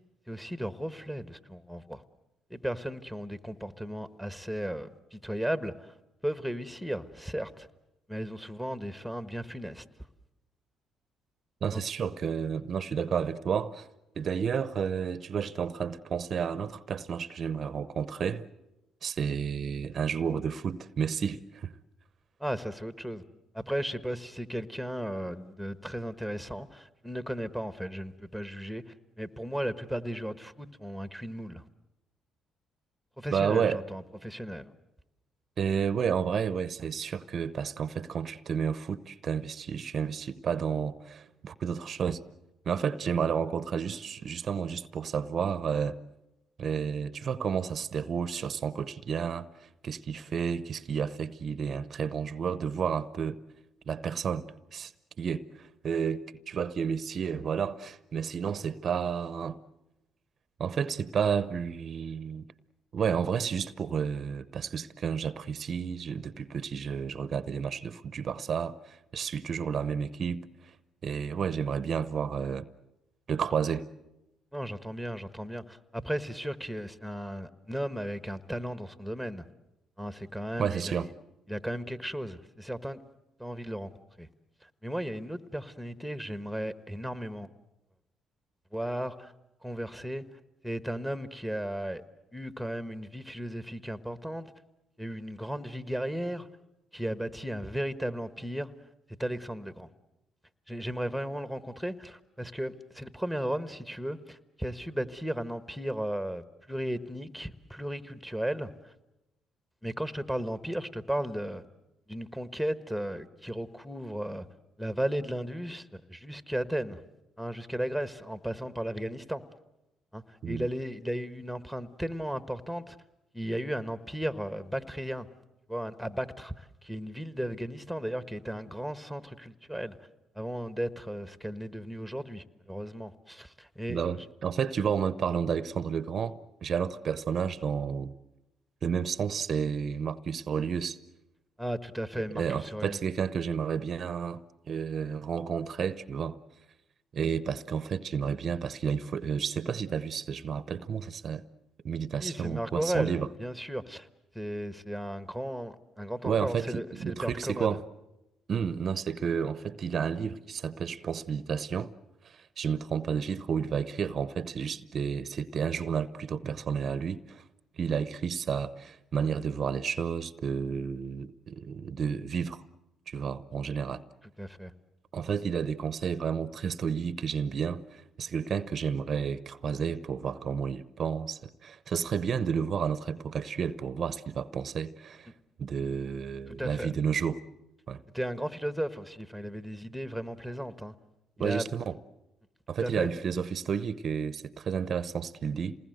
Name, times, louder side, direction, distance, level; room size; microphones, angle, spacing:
voice 1, 0.3-2.0 2.5-5.9 6.2-7.7 8.1-9.8 11.7-11.8 22.4-23.2 23.5-31.6 33.2-34.7 74.5-79.4 80.0-81.1 81.5-83.0 83.4-83.9 84.2-84.3 84.8-87.5 88.7-89.3 89.6-90.3 90.6-92.0 92.3-94.5 95.0-96.5 96.9-98.7 99.2-99.9 100.7-108.9 109.8-111.6 112.1-114.5 114.8-117.0 117.4-119.4 120.1-123.0 123.3-125.3 125.7-129.9 130.3-134.0 141.6-143.0 152.2-154.1 154.3-157.8 174.4-174.7 186.5-186.9 188.1-190.9 191.4-191.7 192.8-193.1, equal, ahead, 1.3 m, -35 dB
voice 2, 11.6-13.9 14.2-18.4 19.0-21.7 33.3-33.8 35.6-42.2 42.7-46.0 46.6-49.5 49.8-53.4 53.9-54.9 55.2-59.6 60.6-62.5 62.9-70.5 71.0-72.7 73.3-73.9 80.6-81.1 120.4-120.7 133.9-138.1 138.8-141.0 142.3-146.4 147.1-151.4 151.8-153.3 156.2-157.8 158.5-161.9 162.2-167.4 167.8-172.6 173.1-174.0 175.1-185.3 185.6-187.4 187.9-188.0 191.4-192.0 192.7-195.8, right 7 dB, 55° right, 0.8 m, -31 dB
27.5 x 20.0 x 7.9 m
supercardioid pair, 70°, 0 cm